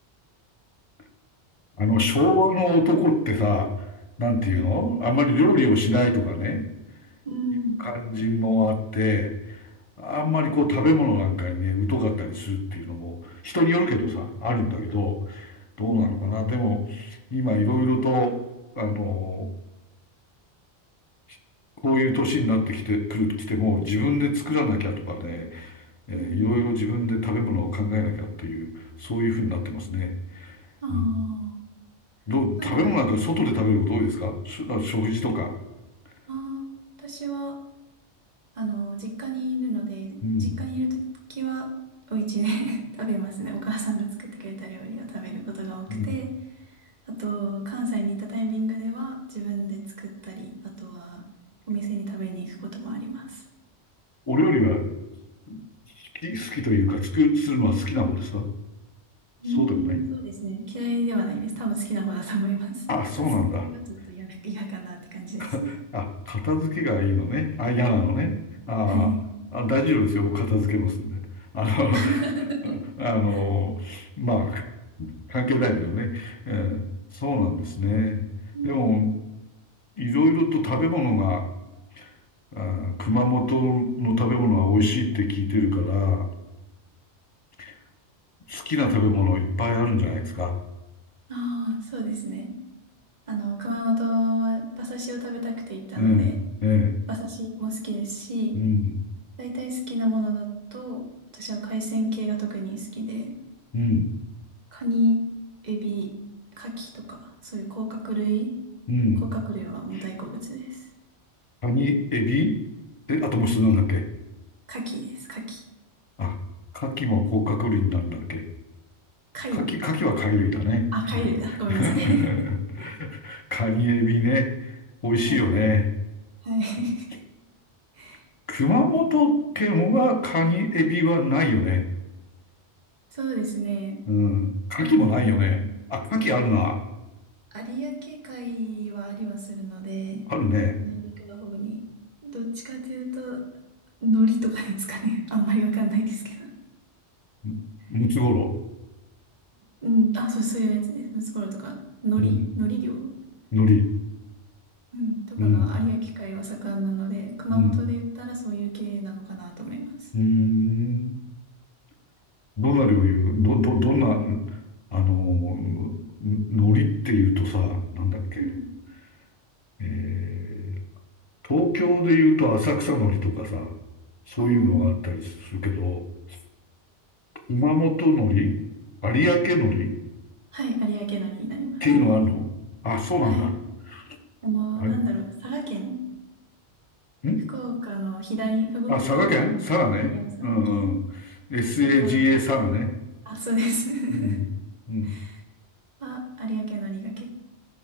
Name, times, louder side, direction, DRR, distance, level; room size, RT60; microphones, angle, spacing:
voice 1, 1.8-3.7 4.2-6.6 7.8-9.6 10.0-18.4 18.8-19.5 21.8-28.7 29.0-30.6 30.9-31.0 32.3-35.5 40.2-40.6 45.9-46.1 54.3-54.9 55.5-55.6 56.0-58.5 59.6-60.0 62.9-63.7 65.4-68.3 68.7-69.1 69.5-71.2 71.5-72.2 73.0-74.6 75.0-76.9 77.1-78.2 78.6-79.1 80.0-81.4 82.0-82.1 82.5-86.3 87.6-87.7 88.5-90.6 96.0-96.3 96.6-96.9 98.5-99.0 103.7-104.1 108.9-109.2 109.9-110.0 111.6-112.5 113.1-114.0 116.2-116.3 116.7-118.4 119.5-125.9 128.5-131.8 134.1-135.6 135.9-136.8 140.3-140.8 147.4-147.6 147.9-148.5 152.2-152.3 153.5-153.9 155.4-155.7 157.5-157.7 160.1-161.2 162.6-164.6 164.9-165.9 166.2-168.4 169.8-170.8 171.5-173.7 174.3-176.0 177.5-178.5 179.0-179.9 181.8-182.5 182.8-183.5 183.9-184.0 184.8-184.9 187.2-187.4 188.9-190.1 190.4-192.9 194.2-194.4 194.9-195.1, left 2 dB, 30° left, 5 dB, 1.2 m, -23 dB
voice 2, 7.2-7.9 14.0-14.1 15.8-16.1 26.1-26.6 30.8-31.6 32.6-32.7 33.5-33.7 36.3-36.7 37.0-37.5 38.6-41.0 41.3-41.7 42.1-46.3 47.1-51.2 51.7-53.4 59.4-62.8 63.2-63.8 64.1-65.7 68.2-68.3 68.9-69.2 71.9-72.8 73.3-73.4 78.5-78.8 91.3-92.5 93.3-96.4 97.1-98.6 99.4-101.0 101.3-103.3 104.7-105.2 105.6-106.1 106.6-108.5 109.2-110.8 114.7-115.6 119.3-119.6 120.9-122.4 122.8-122.9 125.2-125.5 126.4-127.1 128.0-128.2 133.1-134.0 134.8-135.7 137.5-140.3 140.8-141.8 142.2-143.4 144.0-146.5 149.8-151.8 152.0-153.1 154.9-159.9 168.4-168.7 174.4-174.9 180.5-181.8 183.2-183.4 184.4-186.0 187.5-191.0 192.0-192.3 193.3-194.4 195.0-195.4 196.0-197.4, right 1 dB, 40° right, 1 dB, 1.7 m, -29 dB
14.5 x 5.7 x 3.9 m, 0.99 s
omnidirectional pair, 1.2 m